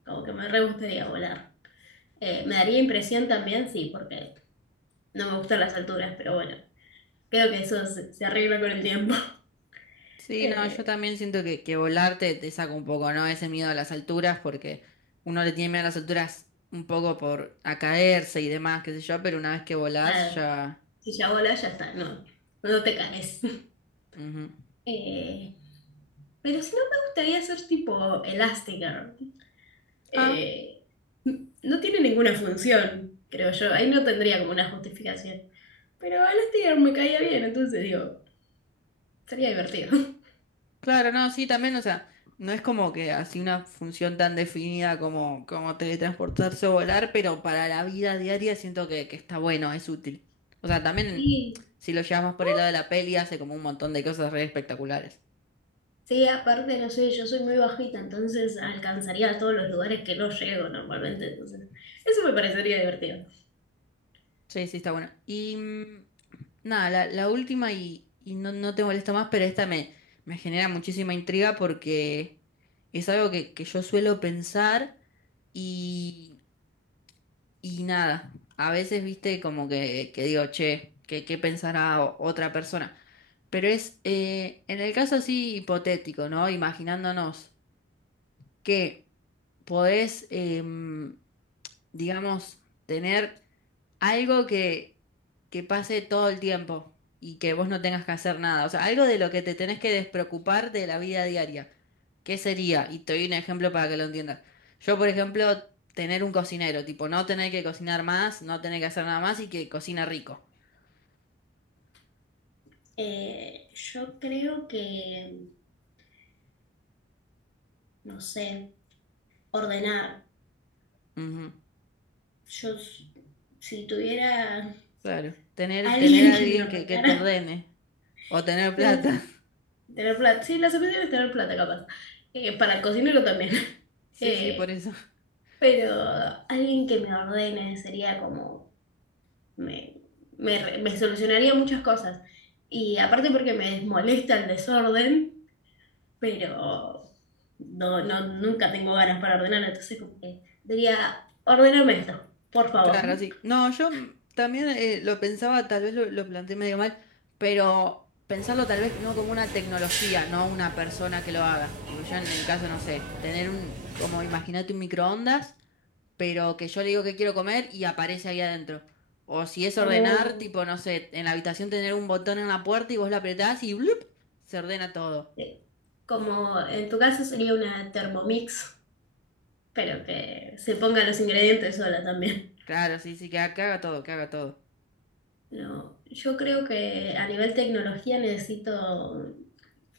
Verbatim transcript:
como que me re gustaría volar. Eh, me daría impresión también, sí, porque no me gustan las alturas, pero bueno, creo que eso se, se arregla con el tiempo. Sí, no, yo Eh, también siento que, que volar te, te saca un poco, ¿no? Ese miedo a las alturas, porque uno le tiene miedo a las alturas un poco por a caerse y demás, qué sé yo, pero una vez que volás Nada, ya... si ya volas, ya está, no, no te caes. Ujú. Eh, pero si no me gustaría ser tipo Elastigirl. Ah, Eh, no tiene ninguna función, creo yo. Ahí no tendría como una justificación. Pero Elastigirl me caía bien, entonces digo, sería divertido. claro, no, sí, también, o sea, no es como que así una función tan definida como, como teletransportarse o volar, pero para la vida diaria siento que, que está bueno, es útil. O sea, también Sí, si lo llevas más por el lado de la peli, hace como un montón de cosas re espectaculares. sí, aparte, no sé, yo soy muy bajita, entonces alcanzaría a todos los lugares que no llego normalmente. Entonces, eso me parecería divertido. Sí, sí, está bueno. Y mm, nada, la, la última y, y no, no te molesto más, pero esta me, me genera muchísima intriga porque es algo que, que yo suelo pensar y, y nada, a veces viste como que, que digo, che, ¿qué, qué pensará o- otra persona? Pero es, eh, en el caso así hipotético, ¿no? Imaginándonos que podés, em, digamos, tener algo que, que pase todo el tiempo y que vos no tengas que hacer nada. O sea, algo de lo que te tenés que despreocupar de la vida diaria. ¿Qué sería? Y te doy un ejemplo para que lo entiendas. Yo, por ejemplo, tener un cocinero, tipo, no tener que cocinar más, no tener que hacer nada más y que cocina rico. Eh, yo creo que, no sé, ordenar. Ujú, Yo, s- si tuviera claro. Tener, tener alguien a que me alguien que, que te ordenara, ordene. O tener no plata. sé, tener plata. Sí, la solución es tener plata, capaz. Eh, para el cocinero también. Sí, sí, por Eh, eso. pero alguien que me ordene sería como, me, me, re- me solucionaría muchas cosas. Y aparte porque me molesta el desorden, pero no, no, nunca tengo ganas para ordenar, entonces como que diría, ordéname esto, por favor. Claro, sí. No, yo mm, también eh, lo pensaba, tal vez lo, lo planteé medio mal, pero pensarlo tal vez no como una tecnología, no una persona que lo haga. Tipo, yo en el caso, no sé, tener un, como imagínate un microondas, pero que yo le digo que quiero comer y aparece ahí adentro. O si es ordenar, O tipo, no sé, en la habitación tener un botón en la puerta y vos lo apretás y ¡blup! Se ordena todo. eh, como en tu caso sería una Thermomix, pero que se ponga los ingredientes sola también. Claro, sí, sí, que ha- que haga todo, que haga todo. No, yo creo que a nivel tecnología necesito.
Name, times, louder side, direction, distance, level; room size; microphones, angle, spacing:
voice 1, 0.0-1.4 2.2-4.3 5.1-6.6 7.3-9.3 10.4-10.8 20.0-20.3 21.1-22.2 22.6-23.6 24.9-25.5 26.4-29.1 30.1-30.6 31.2-31.4 31.6-35.4 36.0-38.1 39.3-40.1 51.2-51.5 56.1-63.2 113.0-115.5 118.0-118.6 119.5-120.1 122.5-123.1 123.6-124.8 125.8-127.2 128.2-128.3 128.8-129.0 129.9-133.7 134.2-134.6 135.6-138.6 139.6-139.9 140.4-142.2 142.7-145.3 146.2-147.0 147.6-150.3 150.7-151.2 151.5-152.2 152.5-153.1 169.8-170.5 175.4-175.5 176.1-178.7 179.8-182.4 185.5-189.3, left 2 dB, 70° left, 2.7 m, -25 dB
voice 2, 10.2-14.8 15.3-16.4 16.7-20.7 24.2-24.5 30.1-30.4 40.8-42.0 42.4-50.2 50.6-51.2 51.8-55.1 64.5-66.0 66.6-68.0 68.3-69.8 70.3-72.3 72.9-74.9 75.5-76.4 77.6-78.3 78.6-80.8 81.1-82.9 83.5-87.5 88.6-88.9 89.7-91.1 91.9-92.5 92.9-93.3 94.0-94.9 95.5-96.8 97.2-101.6 102.3-104.4 104.8-105.6 106.0-110.4 121.2-121.5 125.0-127.6 128.3-129.2 134.2-135.0 152.8-154.1 154.4-156.9 157.4-157.9 158.3-165.5 166.2-168.8 169.3-174.0 174.5-175.2 182.7-184.5, left 4 dB, 50° left, 0.5 m, -27 dB
sound 1, 46.3-46.4 46.9-47.0 47.9-48.0 48.4-48.5 48.9-49.0 50.6-51.3 51.8-51.9 52.4-52.7 53.5-53.6 53.8-53.9, equal, 10° left, 2.9 m, -30 dB
sound 2, 158.4-164.4, right 2 dB, 45° right, 3.6 m, -35 dB
13.5 x 9.7 x 2.8 m
head